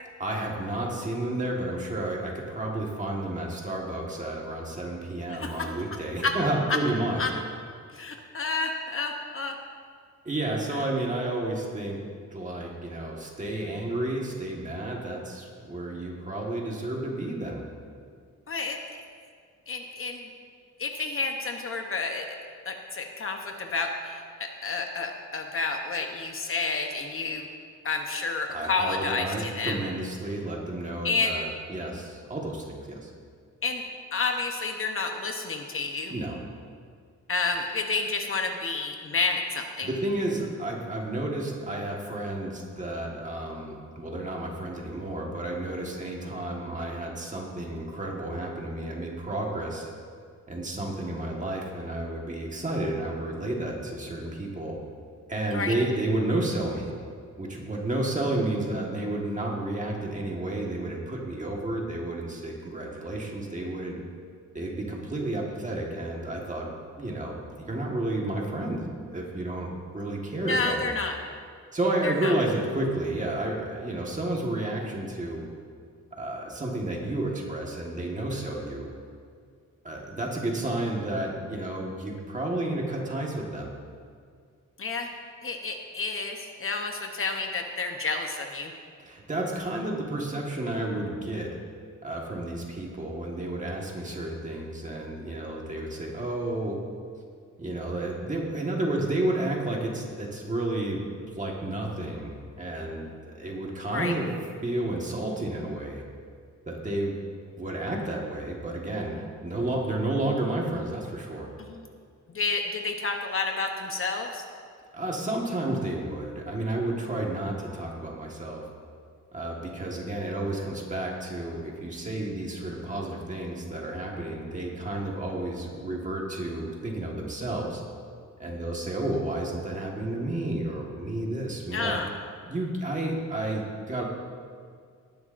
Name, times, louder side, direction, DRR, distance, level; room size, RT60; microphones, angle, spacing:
voice 1, 0.2-7.2 10.2-12.0 12.3-17.7 28.5-33.1 36.1-36.4 39.8-49.9 50.5-54.8 55.3-56.9 57.4-64.0 64.5-66.7 67.0-68.9 69.1-71.0 71.7-75.5 76.1-78.9 79.8-83.7 89.0-91.6 92.0-96.8 97.6-101.0 101.3-104.4 104.6-106.0 106.7-107.2 107.6-111.5 114.9-118.7 119.3-127.8 128.4-132.0 132.4-134.0, right 1 dB, 25° right, -1 dB, 1.5 m, -31 dB
voice 2, 5.3-5.7 6.2-6.4 6.7-6.8 7.2-7.3 7.9-9.6 18.5-18.8 19.7-20.3 20.8-22.3 22.6-27.5 27.8-29.8 31.0-31.3 33.6-33.8 34.1-36.1 37.3-39.9 55.5-55.7 70.4-71.2 72.0-72.4 84.8-85.1 85.4-88.7 103.8-104.1 111.6-111.8 112.3-114.4 131.7-132.1, left 4 dB, 45° left, 3 dB, 0.9 m, -30 dB
19.0 x 10.5 x 2.6 m, 2.1 s
wide cardioid pair, 175°, 31 cm